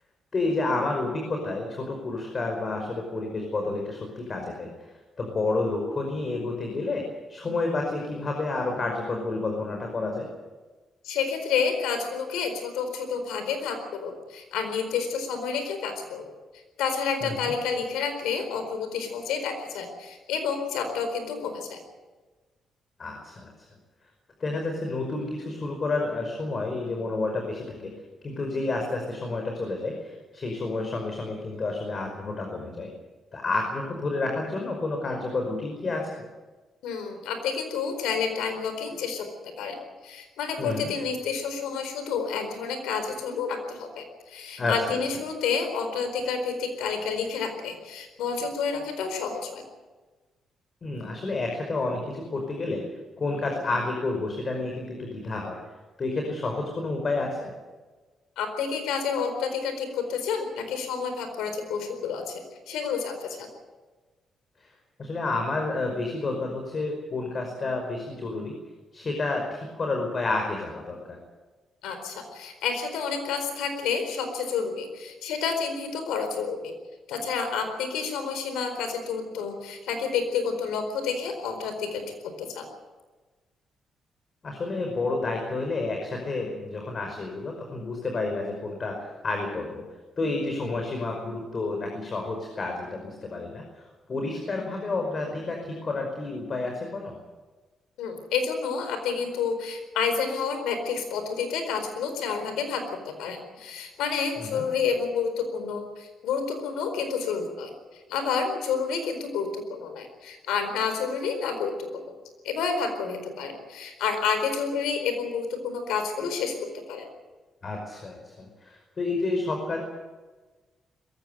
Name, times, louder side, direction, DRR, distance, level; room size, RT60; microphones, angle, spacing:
voice 1, 0.3-4.7 5.2-7.0 7.3-10.3 17.2-17.5 23.0-23.5 24.4-27.9 28.2-32.9 33.3-36.2 40.6-40.9 44.6-45.0 50.8-52.8 53.2-55.6 56.0-57.5 65.0-68.5 68.9-71.2 84.4-89.8 90.2-97.2 104.4-104.7 117.6-119.8, left 3 dB, 45° left, 2 dB, 5.2 m, -30 dB
voice 2, 11.0-16.3 16.8-21.8 36.8-39.2 39.6-39.8 40.0-49.6 58.4-63.5 71.8-76.7 77.1-82.0 82.4-82.7 98.0-102.8 103.2-112.1 112.4-117.1, left 6 dB, 90° left, 7 dB, 4.3 m, -29 dB
21.5 x 16.0 x 9.2 m, 1.3 s
supercardioid pair, 65°, 0 cm